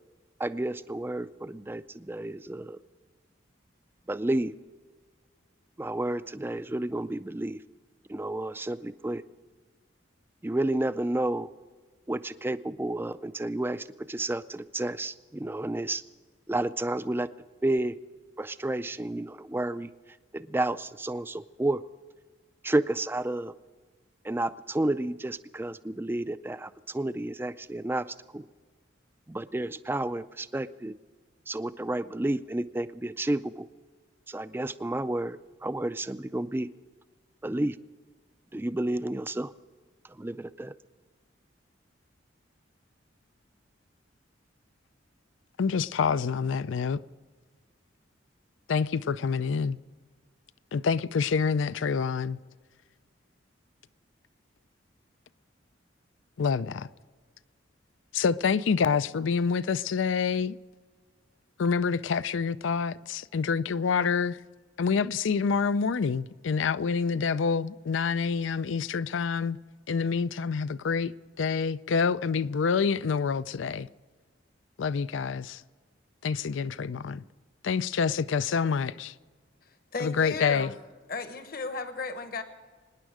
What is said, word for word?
I guess the word for the day today is uh, belief. My word today is really going to be belief. You know, uh, simply put, you really never know what you're capable of until you actually put yourself to the test. You know, and it's a lot of times we let the fear, frustration, you know, the worry, the doubts, and so on and so forth trick us out of an opportunity just because we believe that that opportunity is actually an obstacle. But there's power in perspective. So with the right belief, anything can be achievable. So I guess for my word, my word is simply going to be belief. Do you believe in yourself? I'm going to leave it at that. I'm just pausing on that note. Thank you for coming in. And thank you for sharing that, Trayvon. Love that. So thank you guys for being with us today. Remember to capture your thoughts and drink your water. And we hope to see you tomorrow morning in Outwitting the Devil, nine a.m. Eastern Time. In the meantime, have a great day. Go and be brilliant in the world today. Love you guys. Thanks again, Trayvon. Thanks, Jessica, so much. Thank have a great you. day. All right, you too. Have a great one, guys.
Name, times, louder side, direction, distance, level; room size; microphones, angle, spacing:
voice 1, 0.4-2.8 4.1-4.5 5.8-7.6 8.1-9.2 10.4-11.5 12.1-16.0 16.5-17.3 17.6-18.0 18.4-19.9 20.3-21.8 22.6-23.5 24.2-28.5 29.3-30.9 31.5-33.7 34.3-36.7 37.4-37.8 38.5-39.5 40.1-40.7, right 1 dB, 10° right, 0.4 m, -31 dB
voice 2, 45.6-47.0 48.7-49.8 50.7-52.4 56.4-56.9 58.1-60.6 61.6-64.4 64.8-69.6 69.9-73.9 74.8-75.6 76.2-77.2 77.6-79.1 80.0-80.7, left 5 dB, 80° left, 0.4 m, -27 dB
voice 3, 79.6-80.8 81.1-82.4, left 4 dB, 50° left, 1.1 m, -35 dB
24.5 x 10.5 x 4.9 m
head